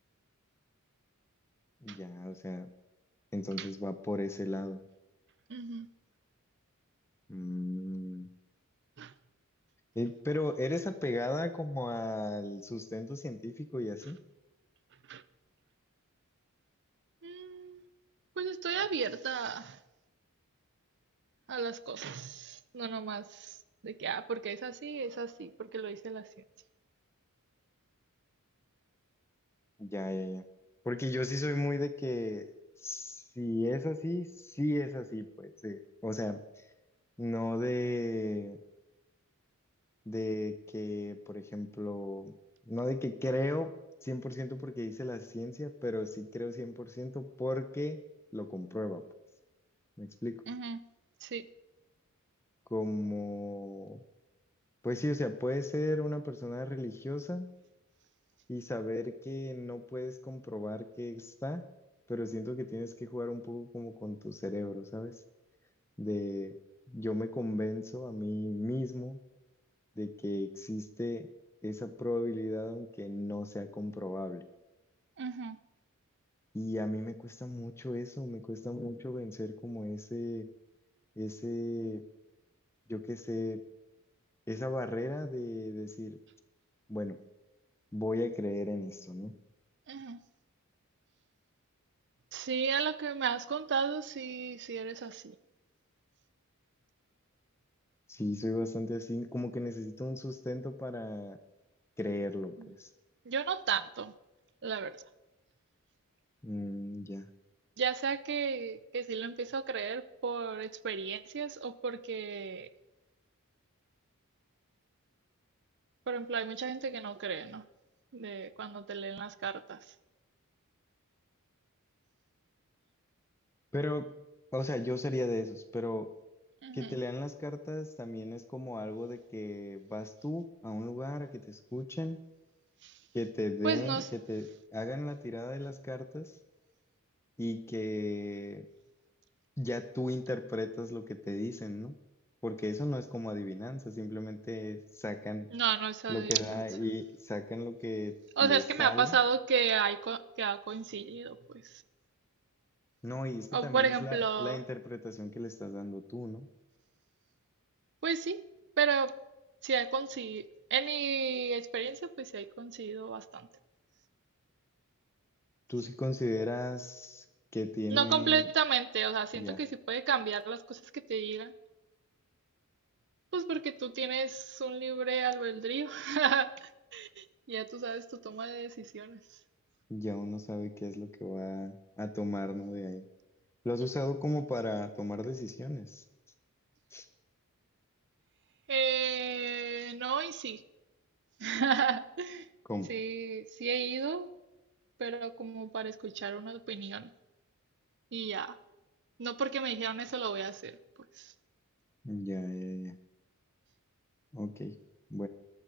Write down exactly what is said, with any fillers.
Ya, o sea, entonces va por ese lado. Ujú. Mm. Eh, pero ¿eres apegada como al sustento científico y así? Mm, Pues estoy abierta a las cosas, no nomás de que, ah, porque es así, es así, porque lo dice la ciencia. Ya, ya, ya. Porque yo sí soy muy de que si es así, sí es así, pues. Sí. O sea, no de, de que, por ejemplo, no de que creo cien por ciento porque dice la ciencia, pero sí creo cien por ciento porque lo comprueba, pues. ¿Me explico? Ujú, sí, Como, pues sí, o sea, puede ser una persona religiosa y saber que no puedes comprobar que está, pero siento que tienes que jugar un poco como con tu cerebro, ¿sabes? De yo me convenzo a mí mismo de que existe esa probabilidad aunque no sea comprobable. ujú, Y a mí me cuesta mucho eso, me cuesta mucho vencer como ese, ese, yo qué sé, esa barrera de decir, bueno, voy a creer en esto, ¿no? ujú. Sí, a lo que me has contado, sí, sí eres así. Sí, soy bastante así, como que necesito un sustento para creerlo, pues. Yo no tanto, la verdad. Mm, ya. Ya sea que, que sí lo empiezo a creer por experiencias o porque, por ejemplo, hay mucha gente que no cree, ¿no? De cuando te leen las cartas. Pero, o sea, yo sería de esos, pero que te lean las cartas también es como algo de que vas tú a un lugar a que te escuchen, que te Pues no, den, que te hagan la tirada de las cartas y que ya tú interpretas lo que te dicen, ¿no? Porque eso no es como adivinanza, simplemente sacan no, no es lo que da adivinanza. y sacan lo que O sea, es que les me ha sale. pasado que hay co- que ha coincidido, pues. No, y es que O por también es ejemplo, la, la interpretación que le estás dando tú, ¿no? pues sí, pero sí ha coincidido. En mi experiencia, pues sí ha coincidido bastante. Tú sí consideras que No tiene, completamente, o sea, siento que ya, sí puede cambiar las cosas que te digan. Pues porque tú tienes un libre albedrío. Ya tú sabes tu toma de decisiones. ya uno sabe qué es lo que va a tomar, ¿no? De ahí. Lo has usado como para tomar decisiones. Eh, no, y sí. ¿Cómo? Sí, sí he ido, pero como para escuchar una opinión. Y ya. No porque me dijeron eso lo voy a hacer, pues. Ya, ya, ya. Ok, bueno.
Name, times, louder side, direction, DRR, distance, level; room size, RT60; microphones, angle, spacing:
voice 1, 1.8-2.7 3.3-4.9 7.3-8.3 10.0-14.2 29.8-30.5 30.8-32.5 32.8-36.4 37.2-38.6 40.1-42.3 42.7-43.8 44.0-48.0 48.3-49.0 50.0-50.4 52.7-54.0 54.8-57.5 58.5-61.6 62.1-65.2 66.0-66.6 66.9-69.2 70.0-71.3 71.6-74.5 76.5-80.5 81.2-82.1 82.9-83.6 84.5-86.2 86.9-87.2 87.9-89.4 98.1-101.4 102.0-102.9 106.4-107.3 123.7-124.1 124.5-126.1 126.7-132.2 133.1-134.5 134.7-136.4 137.4-138.7 139.6-142.0 142.4-145.5 146.1-148.1 148.4-149.1 153.0-156.5 165.7-167.2 167.5-168.5 169.3-169.6 179.9-183.1 183.6-186.0 186.9-187.1 192.7-192.9 202.0-203.0 204.3-204.8 205.1-205.3, left 1 dB, 10° left, 10 dB, 0.6 m, -36 dB
voice 2, 5.5-5.9 9.0-9.1 15.1-15.2 17.2-17.9 18.4-19.8 21.5-23.6 23.8-26.3 50.5-50.8 51.2-51.5 75.2-75.6 89.9-90.2 92.3-95.4 102.6-102.7 103.3-104.1 104.6-105.0 107.8-112.7 116.1-117.6 118.1-119.8 126.6-127.0 132.8-132.9 133.6-134.1 145.5-146.6 148.4-151.7 153.5-154.6 158.0-158.4 158.8-159.2 159.6-160.4 160.7-163.5 167.9-171.5 173.3-179.2 188.7-190.6 191.4-192.5 192.9-194.3 195.0-197.1 198.1-198.6 199.2-200.8 201.2-201.3, right 6 dB, 55° right, 16 dB, 0.6 m, -33 dB
19.5 x 13.0 x 3.9 m, 1.0 s
head